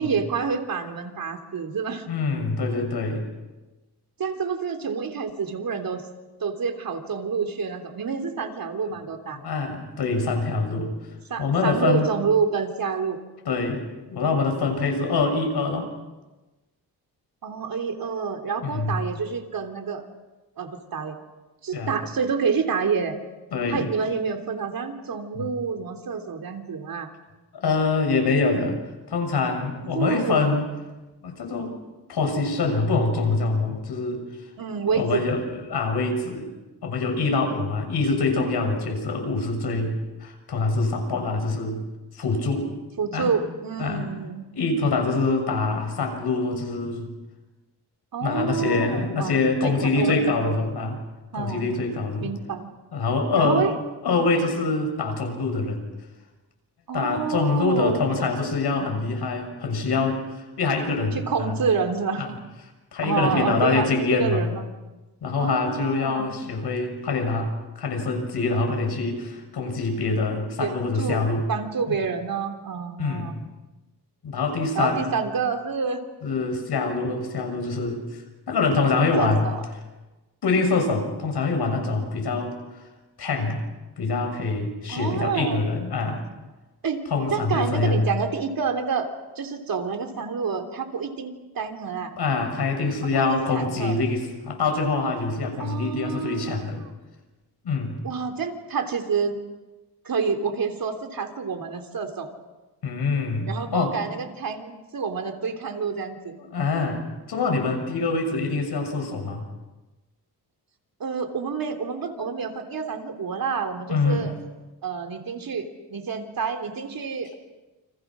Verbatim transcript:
也怪会把你们打死是吗？嗯，对对对。这样是不是全部一开始全部人都都直接跑中路去的那种？你们也是三条路嘛，都打啊，对，三条路，我们的上上路、中分，路跟下路。对，我让我们的分配是二一二咯。哦，二一二，然后过后打野嗯，就去跟那个，呃，不是打野，是打，呀，所以都可以去打野。还你对，们有没有分好像中路什么射手这样子啊？呃，也没有的。通常我们会分，就呃叫做 position 啊，不懂中文叫什么，就是嗯我们位置。有啊位置，我们有一到五嘛，一是最重要的角色，五是最通常是 support 啊，就是辅助啊辅助。啊，嗯。一通常就是打上路，就是拿那些哦，那哇，最些攻击力最高的人啊，攻击力哦，最高的，明白。然后然后诶，二二位就是打中路的人。打中路的通常就哦，是要很厉害，很需要厉害一个去控人啊制人是吗？啊，他一个人可以哦，拿到一些经对啊，一验嘛，个人嘛。然后他就要哦，学会快点拿，快点升级，然后快点去攻击别的上路或者下路。助帮助别人哦。哦，嗯，然后第然后第三三个是是下路咯，下路就是那个人通常会玩，射手。不一定射手，通常会玩那种比较 tank，比较可以血比较硬的人哦，啊，哎，通常这样刚才那个你会这样。讲的第一个那个就是走那个山路的，他不一定单核啦，啊，他一定是他不一定是要攻击坦克。力，啊，到最后他游戏啊攻击力一定要是最强的。哦，嗯哇，这样他其实可以，我可以说是他是我们的射手，然嗯，后过后刚才那个 哦 tank 是我们的对抗路这样子。啊，这么你们第一个位置一定是要射手吗？呃，我们没，我们不，我们没有分一二三四五啦，我们就是，嗯呃，你进去，你先在你进去，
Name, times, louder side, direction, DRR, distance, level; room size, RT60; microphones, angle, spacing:
voice 1, 0.0-2.1 4.2-6.0 6.4-9.4 11.1-13.2 17.4-20.0 20.6-21.2 21.6-23.2 23.7-27.1 29.8-30.5 34.6-35.2 43.0-44.4 45.3-45.6 48.1-50.2 50.4-50.6 51.3-51.6 52.2-52.7 53.3-53.7 56.9-58.0 61.1-62.2 63.0-64.7 65.4-66.3 70.6-70.7 71.0-73.4 74.7-76.0 79.2-79.6 84.9-85.6 86.8-87.0 87.3-89.1 89.4-92.1 93.1-94.0 95.6-96.9 98.0-99.4 100.1-102.3 103.5-106.4 111.0-114.3 114.8-117.3, right 5 dB, 60° right, 5 dB, 3.4 m, -28 dB
voice 2, 2.1-3.2 9.4-10.9 11.4-12.1 13.5-15.9 18.6-19.0 21.7-21.9 23.5-23.9 25.4-25.5 27.5-28.8 29.1-30.7 31.2-31.7 32.1-34.3 35.0-36.5 36.8-40.0 40.2-41.8 42.1-42.7 43.1-43.3 43.8-44.1 44.5-47.1 48.2-51.0 51.3-52.3 52.9-53.7 54.0-55.9 56.9-60.2 60.6-61.6 62.2-62.3 62.9-64.5 65.2-67.5 67.8-71.5 71.9-72.0 73.0-73.3 74.2-75.1 76.2-78.0 78.5-79.5 80.4-82.6 83.2-83.6 84.0-86.2 87.1-88.0 92.2-96.8 97.6-97.9 102.8-103.9 106.5-109.4 113.9-114.3, left 3 dB, 80° left, 4 dB, 7.0 m, -25 dB
29.5 x 26.5 x 6.3 m, 1.1 s
cardioid pair, 105°, 39 cm